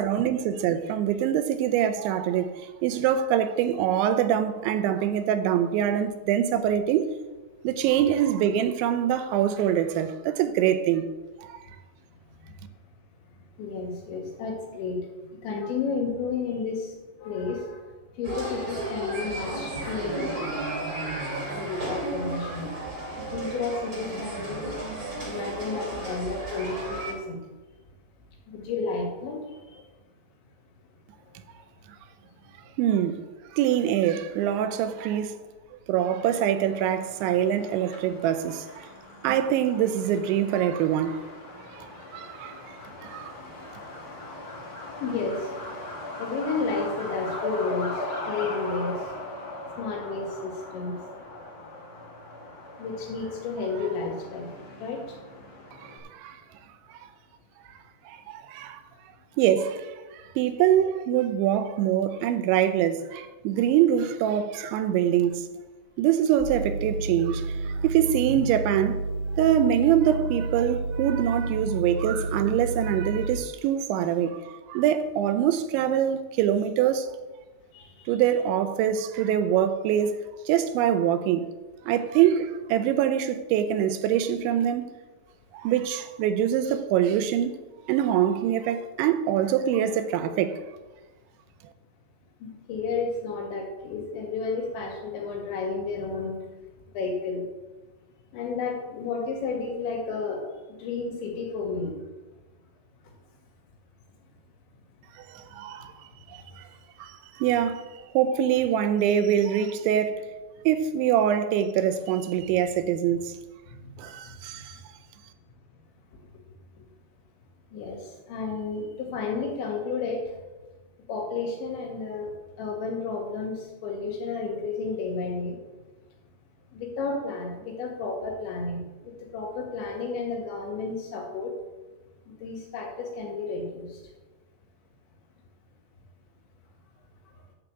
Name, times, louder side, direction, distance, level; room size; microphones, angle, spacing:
voice 1, 0.0-7.1 7.6-11.1 11.4-11.6 32.8-35.4 35.9-38.9 39.2-41.3 41.7-42.8 43.0-43.3 43.7-43.8 55.8-56.4 56.9-57.1 58.1-58.8 59.4-65.5 66.0-69.0 69.4-77.1 78.1-80.2 80.5-81.5 81.9-84.9 85.5-87.6 87.9-90.6 105.2-106.7 107.0-110.2 110.7-113.4 114.0-114.8, right 10 dB, 85° right, 2.9 m, -24 dB
voice 2, 13.6-15.0 15.4-16.9 17.2-17.8 18.2-20.4 21.5-22.7 23.2-24.8 25.2-27.4 28.5-29.4 29.7-29.8 45.0-45.5 46.2-47.9 48.3-49.0 49.8-51.0 52.8-54.5 54.8-55.0 68.2-68.4 77.7-77.9 92.4-96.4 96.9-97.4 98.3-100.4 100.7-101.9 113.8-113.9 117.7-118.0 118.3-120.2 121.1-122.3 122.6-125.6 126.7-131.6 132.4-133.9, left 4 dB, 80° left, 4.3 m, -31 dB
sound 1, 18.2-27.1, right 2 dB, 30° right, 1.8 m, -33 dB
Truck, 36.0-56.0, left 2 dB, 45° left, 1.1 m, -39 dB
sound 2, 66.4-73.4, right 3 dB, 20° left, 2.1 m, -31 dB
10.5 x 4.8 x 7.9 m
omnidirectional pair, 5.3 m